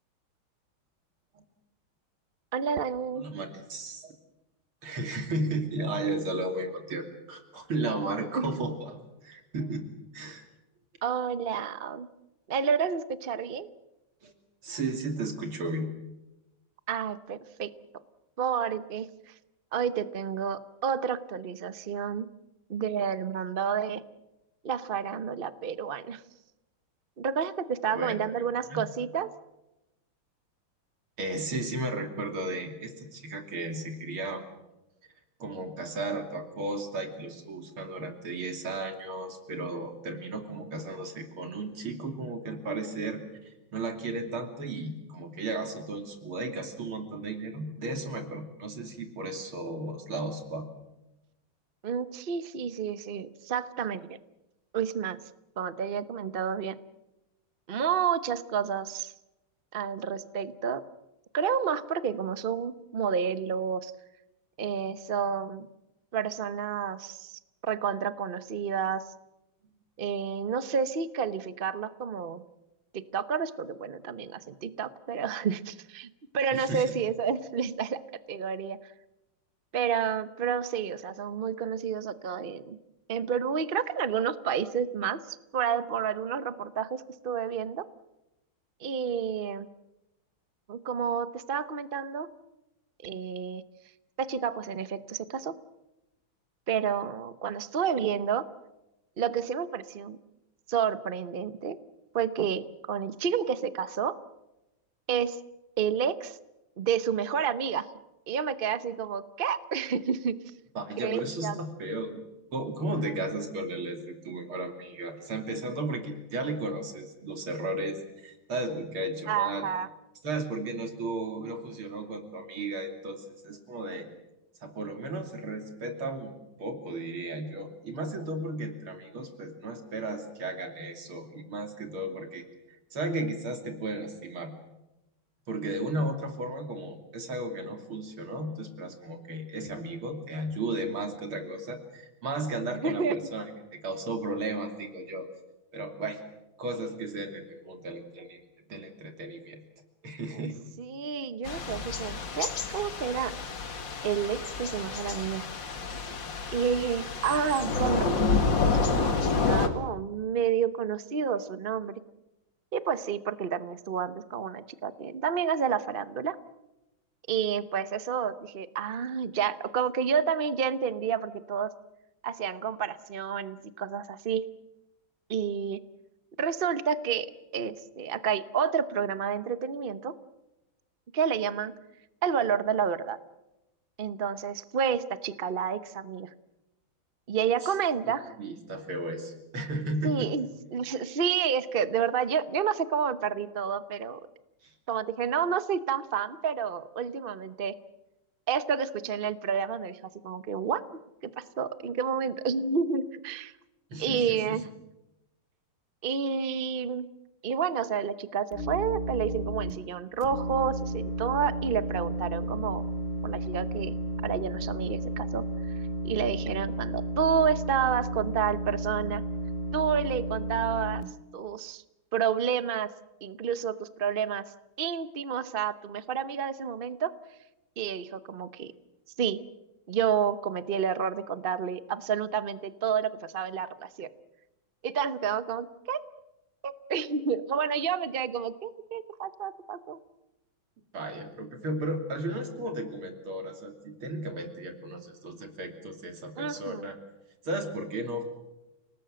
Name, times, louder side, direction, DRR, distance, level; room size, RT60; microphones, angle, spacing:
voice 1, 2.5-3.2 8.3-8.6 11.0-12.1 12.5-13.7 16.9-17.7 18.4-19.1 19.7-22.3 22.7-24.0 24.6-26.2 27.2-29.3 51.8-54.2 54.7-55.2 55.6-56.8 57.7-59.1 59.7-60.8 61.3-63.9 64.6-65.7 66.1-69.0 70.0-72.4 72.9-76.1 76.3-78.0 78.3-78.8 79.7-82.8 83.1-87.9 88.8-89.7 90.7-92.3 93.0-93.6 94.2-95.5 96.7-98.4 99.2-100.2 100.7-101.8 102.1-104.2 105.1-105.4 105.8-106.4 106.8-107.9 108.3-110.4 111.0-111.6 119.3-119.9 142.8-143.2 150.3-150.5 150.8-153.3 154.0-155.4 156.5-158.4 158.8-161.9 162.7-166.4 167.3-171.7 172.2-174.4 175.3-175.8 176.4-177.3 177.5-180.1 181.1-181.7 182.2-183.2 184.0-186.3 187.3-188.3 190.0-190.5 190.7-194.2 194.9-197.7 198.5-200.0 200.2-201.0 201.4-203.5 204.0-204.6 206.0-207.1 207.4-212.8 213.2-213.9 214.2-215.4 216.0-219.2 219.7-221.0 221.3-221.8 222.1-222.9 223.2-224.5 224.8-227.1 227.8-228.7 229.2-229.4 229.9-234.1 234.8-236.0 236.6-240.0 246.4-246.9, right 7 dB, 45° right, 13 dB, 0.7 m, -30 dB
voice 2, 3.2-4.1 4.8-9.8 10.1-10.5 14.2-14.3 14.6-15.9 27.9-28.8 31.2-34.4 35.4-50.7 76.5-76.8 110.8-112.2 112.5-119.7 120.2-124.1 124.6-126.3 126.6-132.5 132.9-134.5 135.5-145.3 145.7-146.2 146.6-148.4 148.7-149.6 150.0-150.6 187.6-187.7 188.3-190.3 194.6-194.7 203.9-204.6 240.9-247.0 247.4-248.2, right 2 dB, 80° right, 6 dB, 3.7 m, -34 dB
Thunder / Rain, 151.5-159.7, left 4 dB, 60° left, 2.6 m, -29 dB
sound 1, 208.5-209.7 210.2-221.0, right 1 dB, 30° left, 1.9 m, -33 dB
29.5 x 19.0 x 7.7 m, 0.97 s
omnidirectional pair, 2.3 m